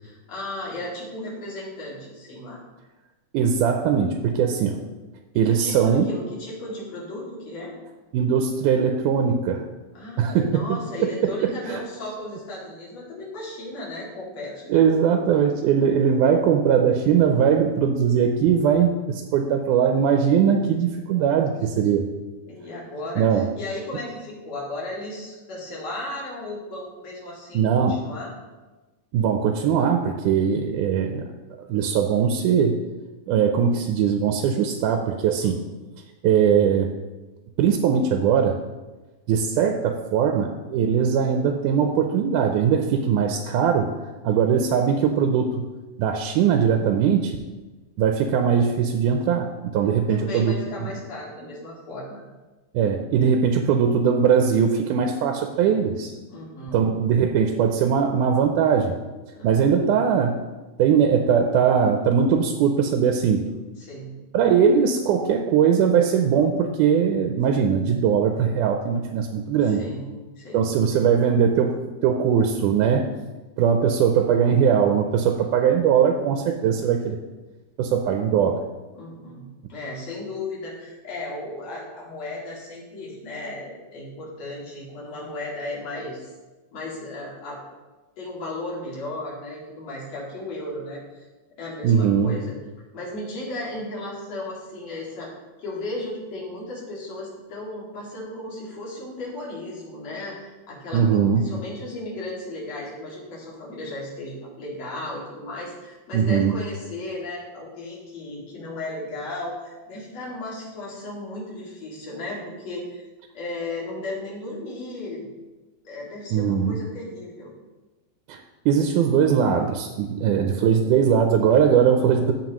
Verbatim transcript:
Ah, era tipo um representante, assim, lá. Exatamente, porque assim, ó, E que eles tipo daquilo? são Que tipo de produto que é? indústria eletrônica. Ah, nossa, eletrônica não só com os Estados Unidos, mas também com a China, né? Compete. Exatamente. Ele, ele vai comprar da China, vai produzir aqui, vai exportar para lá. Imagina que dificuldade que seria. E agora? E Não, aí, como é que ficou? Agora eles cancelaram ou vão mesmo assim não. continuar? Vão continuar, porque é, eles só vão se, é, como que se diz, vão se ajustar, porque assim, é, principalmente agora, de certa forma, eles ainda têm uma oportunidade, ainda que fique mais caro, agora eles sabem que o produto da China diretamente vai ficar mais difícil de entrar. Então, de repente, o Também vai produto. ficar mais caro, da mesma forma. É, e de repente o produto do Brasil fica mais fácil para eles. Uhum. Então, de repente, pode ser uma, uma vantagem. Mas ainda está tá, tá, tá, tá muito obscuro para saber assim. Sim. Para eles, qualquer coisa vai ser bom, porque, imagina, de dólar para real tem uma diferença muito grande. Sim, Então, sim. se você vai vender teu, teu curso, né, para uma pessoa para pagar em real, uma pessoa para pagar em dólar, com certeza você vai querer que a pessoa pague em dólar. Uhum. É, sem dúvida. É, o, a, a moeda sempre, né, é importante quando uma moeda é mais, mais ah, a- tem um valor melhor, né, e tudo mais, que é que o euro, né? É a mesma coisa. Uhum. Mas me diga em relação assim a essa que eu vejo que tem muitas pessoas que estão passando como se fosse um terrorismo, né? Aquela coisa, Uhum. principalmente os imigrantes ilegais. Eu imagino que a sua família já esteja legal e tudo mais, mas deve Uhum. conhecer, né, alguém que, que não é legal, deve estar numa situação muito difícil, né? Porque é, não deve nem dormir, é, deve ser uma coisa Uhum. terrível. Existem os dois lados. É, eu falei de três lados agora, agora eu vou falar de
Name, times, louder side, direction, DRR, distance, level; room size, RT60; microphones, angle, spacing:
voice 1, 0.0-2.6 5.3-7.8 9.9-14.9 21.0-21.4 22.5-28.3 35.4-35.5 44.3-44.4 50.1-52.3 56.3-56.8 59.3-59.7 63.8-64.2 69.7-71.0 78.9-86.3 86.7-87.6 88.2-91.0 91.6-92.6 92.9-95.3 95.6-113.0 113.3-115.3 115.8-117.5, left 2 dB, 55° left, -5 dB, 3.4 m, -35 dB
voice 2, 3.3-4.8 5.4-6.1 8.1-9.7 10.2-11.9 14.7-22.1 23.2-23.5 27.5-28.0 29.1-31.2 31.7-32.8 33.3-35.6 36.2-36.9 37.6-38.6 39.3-43.9 44.2-45.6 46.0-47.4 48.0-49.5 49.7-50.5 52.7-56.1 56.7-58.9 59.4-60.3 60.8-63.5 64.3-69.9 70.5-73.1 73.6-77.2 77.8-78.6 91.8-92.3 100.9-101.5 106.1-106.5 116.3-116.8 118.3-122.3, right 7 dB, 85° right, 4 dB, 2.1 m, -20 dB
14.5 x 5.7 x 3.0 m, 1.2 s
omnidirectional pair, 3.6 m